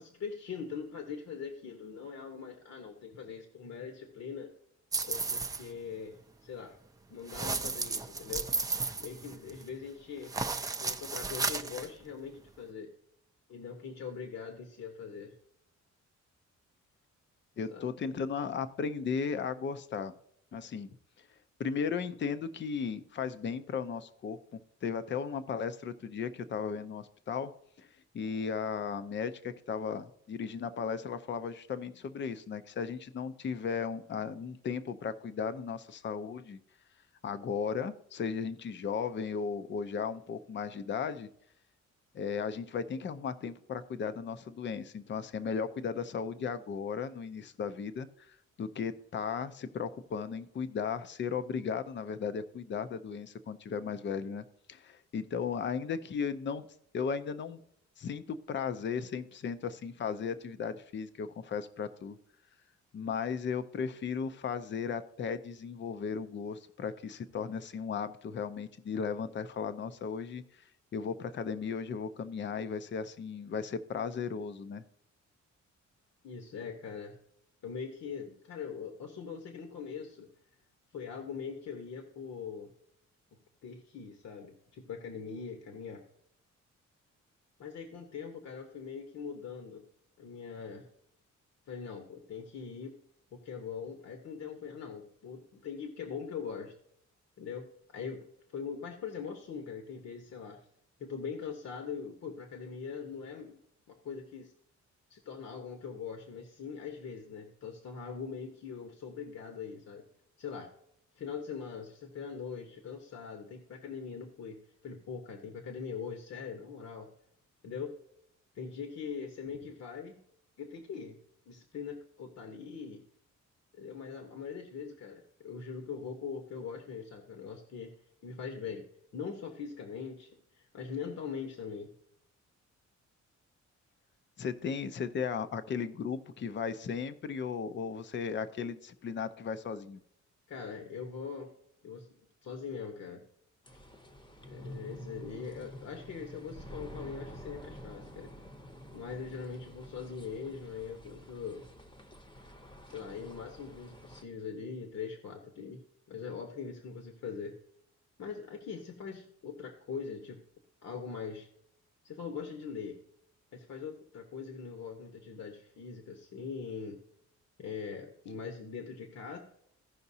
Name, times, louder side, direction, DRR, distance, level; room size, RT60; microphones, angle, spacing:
voice 1, 0.0-4.5 5.0-6.8 7.1-8.5 9.0-10.3 10.8-12.9 13.5-15.3 17.7-17.8 76.2-77.2 77.6-80.3 80.9-82.7 83.6-86.0 87.6-89.8 90.2-90.9 91.7-93.0 93.3-96.7 97.4-100.7 101.0-103.6 103.9-104.5 105.1-110.1 110.4-110.7 111.1-117.1 117.6-117.9 118.5-120.2 120.6-121.2 121.5-123.0 123.7-127.9 128.2-128.9 129.1-131.9 140.5-141.5 141.8-142.1 142.4-143.2 144.4-148.3 148.9-151.6 152.9-155.8 156.1-157.5 158.2-160.4 160.8-161.5 162.0-163.0 163.5-167.0 167.6-169.4, left 6 dB, 60° left, 3 dB, 1.2 m, -42 dB
Picking loose change in pocket, 4.9-5.7 7.3-9.7 10.2-11.9, right 3 dB, 10° right, 0.4 m, -34 dB
voice 2, 17.6-20.1 20.5-20.9 21.2-21.3 21.6-24.4 24.8-27.5 27.8-27.9 28.1-36.6 37.2-41.3 42.1-56.7 56.9-57.6 58.0-62.2 62.9-70.4 70.9-74.8 134.4-140.0, left 6 dB, 40° left, 11 dB, 0.6 m, -36 dB
sound 1, 143.6-154.2, equal, 15° left, 0.9 m, -49 dB
16.0 x 5.8 x 2.7 m, 0.72 s
wide cardioid pair, 175°, 30 cm